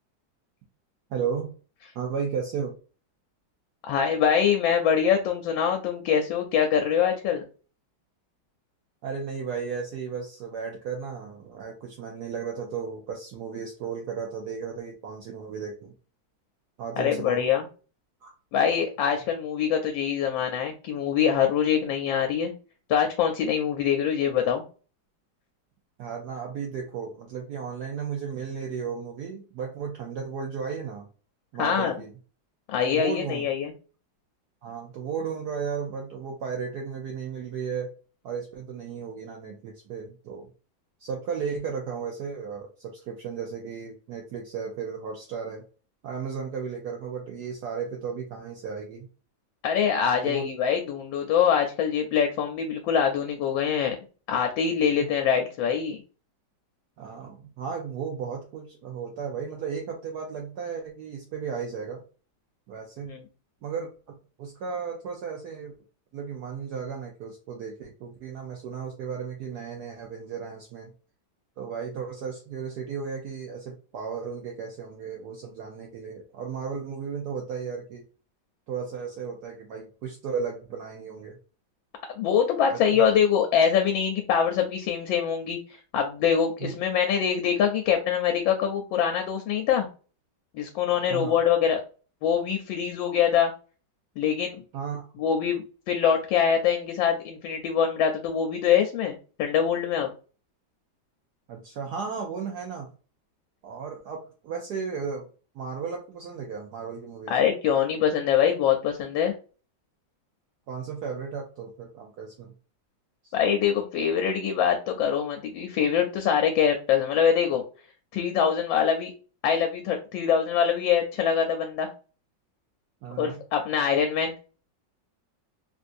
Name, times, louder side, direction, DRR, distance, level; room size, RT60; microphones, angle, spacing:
voice 1, 1.1-1.5 1.9-2.7 9.0-15.9 16.8-17.4 18.2-18.3 26.0-31.1 31.5-32.1 32.9-33.5 34.6-37.9 38.2-40.5 41.0-45.6 46.0-49.1 50.2-50.4 57.0-62.0 62.7-63.1 63.6-65.7 66.1-70.9 71.6-78.0 78.7-81.4 82.7-82.8 86.6-86.7 91.1-91.4 94.7-95.0 101.5-102.9 103.6-105.3 105.5-107.4 110.7-112.5 113.2-113.3 123.0-123.4, right 6 dB, 65° right, 0 dB, 1.1 m, -34 dB
voice 2, 3.8-7.4 17.0-17.6 18.5-22.5 22.9-24.6 31.6-31.9 32.7-33.7 49.6-54.0 54.3-56.0 63.1-63.2 82.2-89.9 90.5-91.8 92.2-93.5 94.2-94.6 95.2-100.1 107.3-109.3 113.3-117.6 118.1-119.1 119.4-121.9 123.2-124.3, left 8 dB, 80° left, 4 dB, 1.3 m, -24 dB
3.5 x 2.6 x 2.5 m, 0.36 s
omnidirectional pair, 2.1 m